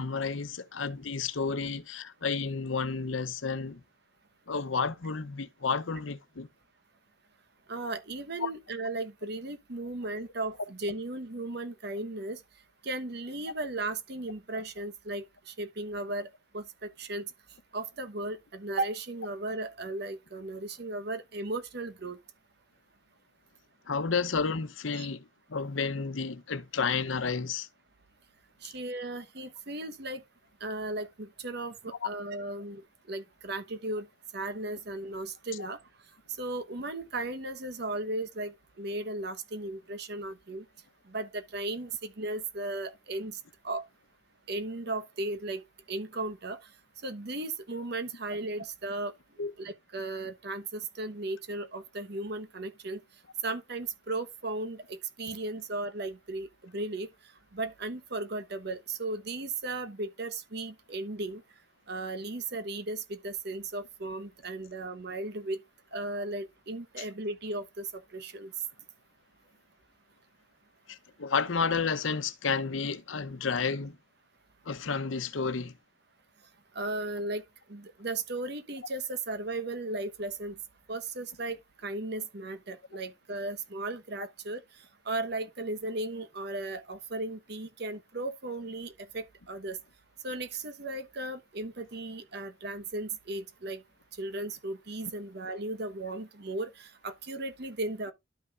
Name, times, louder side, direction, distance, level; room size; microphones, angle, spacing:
voice 1, 0.0-3.8 4.5-6.5 8.4-8.5 23.9-25.2 25.5-27.7 49.4-49.5 67.0-67.1 70.9-74.0 74.6-75.7, left 5 dB, 90° left, 0.8 m, -31 dB
voice 2, 7.7-12.4 12.8-16.3 16.5-17.3 17.7-22.2 25.0-25.1 28.6-30.2 30.6-32.8 33.1-34.1 34.3-35.8 36.4-40.6 41.1-43.4 43.6-43.8 44.5-45.6 45.9-46.6 47.0-49.1 49.6-53.0 53.4-57.1 57.5-61.4 61.9-65.6 65.9-67.9 68.1-68.5 76.7-77.4 77.7-80.5 80.9-81.6 81.8-84.6 85.1-89.8 90.2-93.8 94.2-98.1, right 2 dB, 55° right, 1.1 m, -36 dB
12.0 x 5.6 x 2.5 m
head